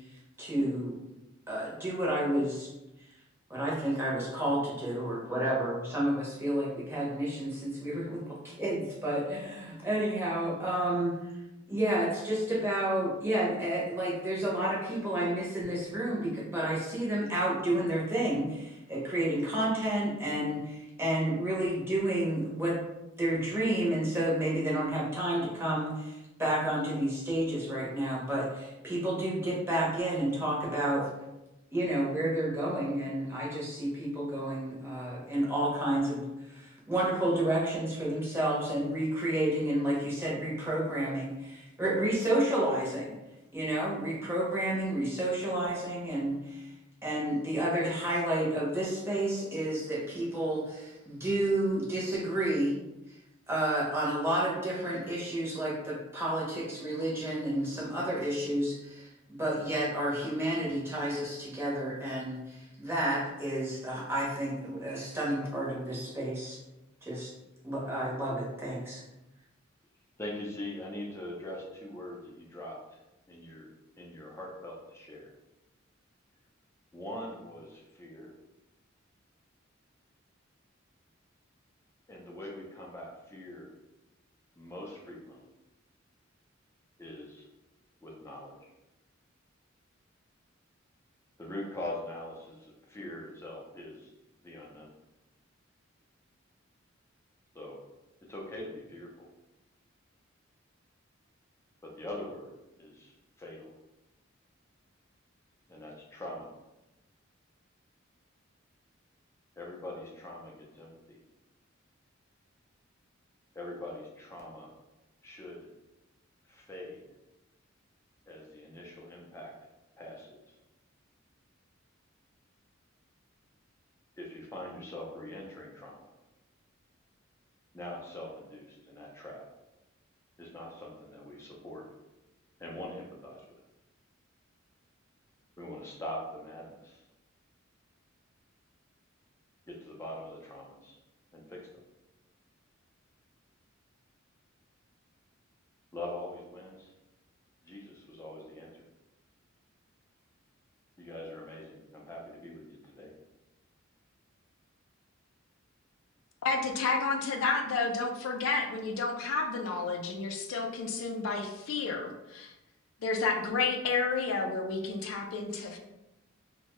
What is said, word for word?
to uh, do what I was, what I think I was called to do, or whatever. Some of us feel like we've had missions since we were little kids, but anyhow, um, yeah, it's just about, yeah, eh, like there's a lot of people I miss in this room because, but I see them out doing their thing, uh, creating content and and really doing what their dream, and so maybe they don't have time to come back onto these stages right now, but people do dip back in and talk about, you know, where they're going, and I just see people going uh, in all kinds of wonderful directions for themselves and recreating and, like you said, reprogramming, or re-socializing, you know, reprogramming, re-socializing, and and the other highlight of this space is that people do disagree uh, on a lot of different issues like the politics, religion, and some other issues, but yet our humanity ties us together, and that is, uh, I think, a stunning part of this space. Just, I love it. Thanks. Thank you, Z. I need to address two words that you dropped in your in your heartfelt share. One was fear, and the way we combat fear most frequently is with knowledge. The root cause analysis of fear itself is the unknown. So it's okay to be fearful. But the other word is fatal, and that's trauma. Everybody's trauma gets empathy. Everybody's trauma should fade as the initial impact passes. If you find yourself re-entering trauma, now it's self-induced, and that trap is not something that we support and want to empathize with. We want to stop the madness, get to the bottom of the traumas, and fix them. Love always wins. Jesus was always the answer. You guys are amazing. I'm happy to be with you today. And to tag on to that, though, don't forget, when you don't have the knowledge and you're still consumed by fear, there's that gray area where we can tap into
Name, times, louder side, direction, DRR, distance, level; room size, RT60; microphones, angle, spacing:
voice 1, 0.4-1.0 1.5-2.7 3.5-11.3 11.7-22.8 23.2-31.1 31.7-43.1 43.5-46.7 47.0-52.8 53.1-53.2 53.5-66.6 67.0-67.3 67.6-69.0, right 1 dB, 15° right, -6 dB, 0.8 m, -30 dB
voice 2, 70.2-73.0 73.3-73.7 74.0-75.3 76.9-78.3 82.1-83.7 84.6-85.5 87.0-87.5 88.0-88.5 91.4-94.1 94.4-94.9 97.5-97.8 98.3-99.3 101.8-103.1 103.4-103.7 105.7-106.5 109.6-111.2 113.5-114.7 115.2-115.7 116.5-117.0 118.3-119.5 119.9-120.4 124.2-126.1 127.7-129.4 130.4-131.8 132.6-133.6 135.6-137.0 139.7-141.0 141.3-141.7 145.9-146.9 147.6-148.8 151.0-153.1, left 1 dB, 15° left, -2 dB, 0.5 m, -43 dB
voice 3, 156.4-162.5 163.0-165.8, left 4 dB, 90° left, 3 dB, 0.4 m, -31 dB
2.7 x 2.1 x 3.0 m, 0.97 s
head